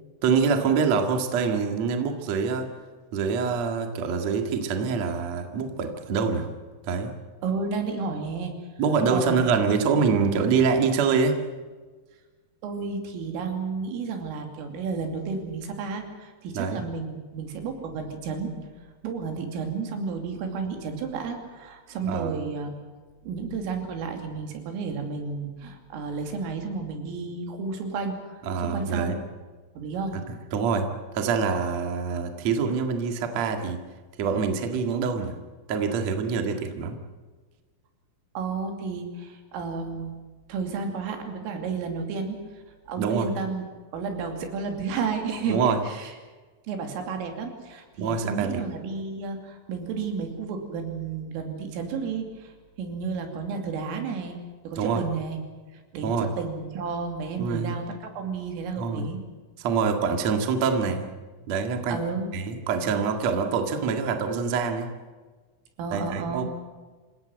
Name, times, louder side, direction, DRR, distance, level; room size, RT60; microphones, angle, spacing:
voice 1, 0.2-2.7 3.1-6.5 6.8-7.1 8.8-11.4 16.5-16.8 22.0-22.4 28.5-29.2 30.1-33.8 34.2-35.4 35.7-37.0 43.0-43.3 45.5-45.8 48.0-48.6 54.8-55.0 56.0-56.3 57.4-57.8 58.8-59.1 59.6-61.1 61.5-62.0 62.3-64.9 65.9-66.4, right 5 dB, 50° right, 5 dB, 2.2 m, -25 dB
voice 2, 7.4-8.5 9.1-9.5 12.6-18.5 19.0-22.7 23.3-29.1 29.8-30.2 38.4-40.2 40.5-42.4 42.9-43.7 43.9-46.1 46.7-55.4 55.9-59.2 61.9-62.3 65.8-66.5, right 5 dB, 85° right, 4 dB, 5.3 m, -32 dB
27.0 x 17.0 x 7.8 m, 1.4 s
omnidirectional pair, 5.7 m